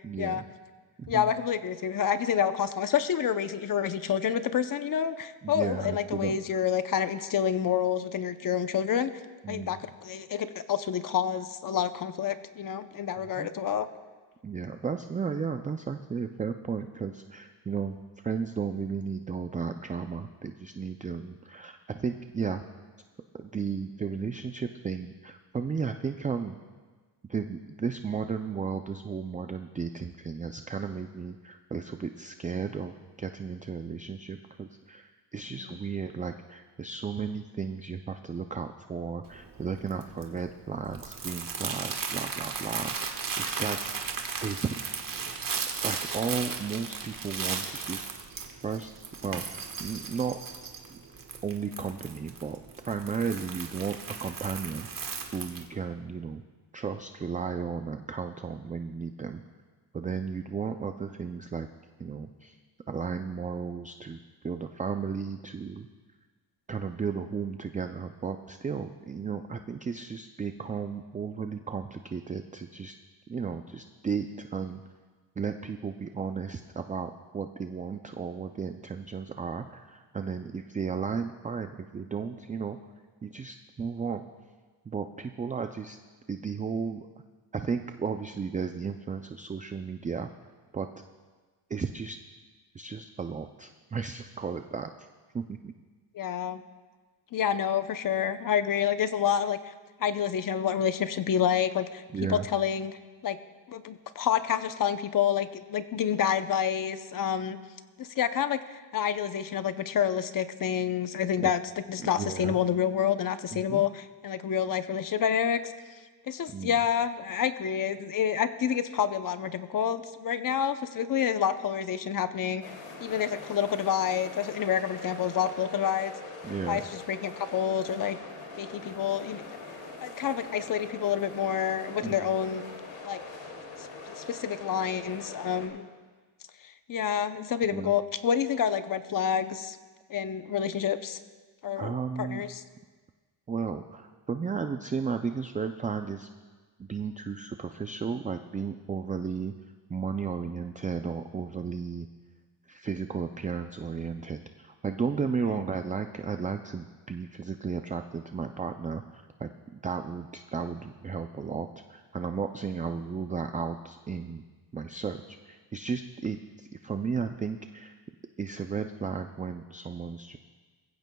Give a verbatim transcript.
Yeah. Yeah. Yeah, Mhm. I completely agree with you. I can see that will cause conflict, especially when you're raising if you're raising children with the person, you know? Oh, Yeah, and, like, the you know ways you're, like, kind of instilling morals within your your own children. I think that could Mhm. it it could ultimately cause a lot of conflict, you know, in that regard Mhm. as well. Yeah, that's yeah, yeah, that's actually a fair point because, you know, friends don't really need all that drama. They just need um I think yeah, the the relationship thing, for me, I think um the this modern world, this whole modern dating thing has kind of made me a little bit scared of getting into a relationship because it's just Mhm. weird. Like there's so many things you have to look out for. You're looking out for red flags, green flags, blah blah blah. It's like it's like all most people want is first, well, n- not only company, but primarily you'd want a companion who you can, you know, trust, rely on, and count on when you need them. But then you'd want other things like, you know, aligned morals to build a family, to kind of build a home together. But still, you know, I think it's just become overly complicated to just, you know, just date and let people be honest about what they want or what their intentions are. And then if they align, fine. If they don't, you know, you just move on. But people are just the, the whole, I think obviously there's the influence of social media, but it's just it's just a lot. Let's just call it that. Yeah. Yeah, no, for sure. I agree. Like, there's a lot of like idealization of what relationships should be like. Like people Yeah. telling, like p- p- podcasters telling people, like like giving bad advice. Um, just yeah, kind of like an idealization of like materialistic things. I think that's like just not Yeah. sustainable in the real world and not hmm sustainable in like real life relationship dynamics. It's just Mm. yeah, I agree. It, it, I do think it's probably a lot more difficult right now. Specifically, there's a lot of polarization happening. Even there's like political divides. That's in America, for example, there's a lot of political divides Yeah. ties just breaking up couples or like making people you know, uh, kind of like isolating people a little bit more within their hmm own like sp- specific lines. Um, yeah, it's definitely Yeah. difficult. What do you think are like red flags in relationships or Um, partners? well, for me, I would say my biggest red flag is being too superficial, like being overly money oriented or overly physical appearance oriented. Like, don't get me wrong, I like I'd like to be physically attracted to my partner. Like that would that would help a lot. And I'm not saying I will rule that out in my search. It's just it for me, I think it's a red flag when someone's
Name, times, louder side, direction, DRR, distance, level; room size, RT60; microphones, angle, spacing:
voice 1, 0.0-0.4 1.0-1.3 5.4-6.4 9.4-9.8 13.4-13.5 14.4-18.0 18.2-22.6 23.4-26.6 27.3-44.8 45.8-48.1 48.6-48.9 49.2-50.4 50.9-51.0 51.4-52.6 52.9-54.9 55.3-56.4 56.7-59.4 59.9-61.7 62.0-62.6 62.9-64.2 64.4-65.9 66.7-73.0 73.3-74.8 75.4-82.8 83.2-84.3 84.9-86.0 86.3-87.1 87.5-90.3 90.7-90.9 91.7-92.2 92.7-94.9 95.3-95.7 102.1-102.5 111.4-111.5 112.0-112.6 113.5-113.8 116.5-116.8 126.4-126.8 132.0-132.2 137.7-137.9 141.7-142.4 143.5-146.3 146.8-149.5 149.9-152.1 152.7-164.4 164.7-167.9 168.4-170.4, right 5 dB, 20° right, 7 dB, 0.3 m, -34 dB
voice 2, 1.1-9.1 9.5-13.9 96.1-96.6 97.3-99.7 100.0-102.0 102.3-102.9 103.2-103.4 103.7-107.6 108.0-115.7 116.3-122.6 123.0-126.1 126.7-128.2 128.6-129.4 130.0-132.6 133.0-133.2 133.8-135.8 136.6-139.8 140.1-141.2 141.6-142.6, left 9 dB, 45° left, 11 dB, 0.7 m, -28 dB
Crumpling crinkling, 39.2-55.7, right 6 dB, 45° right, 1.5 m, -36 dB
sound 1, 122.6-135.7, left 3 dB, 70° left, 2.7 m, -43 dB
21.5 x 15.5 x 2.3 m, 1.4 s
cardioid pair, 120°, 48 cm